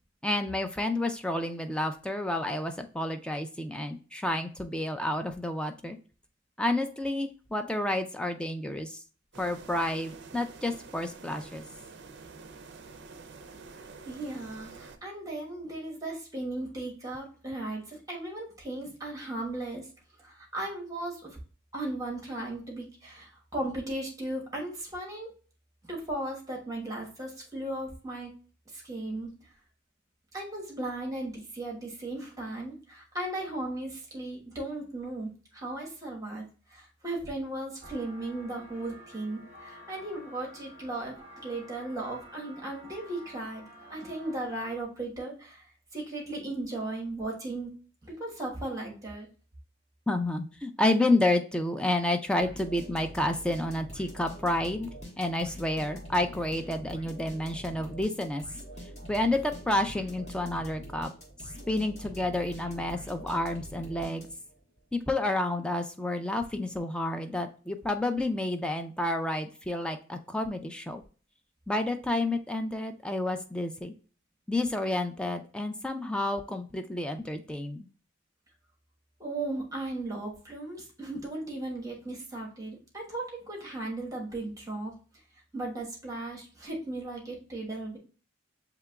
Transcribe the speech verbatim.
And my friend was rolling with laughter while I was apologizing and trying to bail out of the water. Honestly, water rides are dangerous for pride, not just for splashes. Yeah, and then there is the spinning teacup rides that everyone thinks are harmless. I was on one trying to be competitive, and it's funny to fast that my glasses flew off my skin. I was blind and dizzy at the same time, and I honestly don't know how I survived. My friend was filming the whole thing, and he watched it laugh, later laugh and, until he cried. I think the ride operator secretly enjoying watching people suffer like that. Uh-huh. I've been there too, and I tried to beat my cousin on a teacup ride, and I swear I created a new dimension of dizziness. We ended up crashing into another cup, spinning together in a mess of arms and legs. People around us were laughing so hard that we probably made the entire ride feel like a comedy show. By the time it ended, I was dizzy, disoriented, and somehow completely entertained. Oh, and log flumes? Don't even get me started. I thought I could handle the big drop, but the splash hit me like a tidal wave.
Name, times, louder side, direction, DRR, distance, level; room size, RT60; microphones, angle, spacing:
voice 1, 0.2-6.0 6.6-9.0 9.4-11.6 50.1-54.9 55.2-58.4 59.1-61.1 61.7-64.3 64.9-71.0 71.7-73.9 74.5-77.9, left 1 dB, 5° left, 6 dB, 0.3 m, -30 dB
sound 1, 9.3-15.0, right 4 dB, 60° right, 0.5 m, -48 dB
voice 2, 14.0-19.9 20.2-21.4 21.7-25.3 25.8-28.3 28.7-29.3 30.3-41.1 41.4-43.6 43.9-45.6 45.9-47.7 48.0-49.3 79.2-84.9 85.5-88.0, right 2 dB, 20° right, -2 dB, 1.2 m, -36 dB
sound 2, 37.8-44.8, equal, 35° right, 0.9 m, -51 dB
sound 3, 52.4-64.6, equal, 35° left, 1.3 m, -45 dB
6.9 x 2.9 x 2.3 m, 0.38 s
head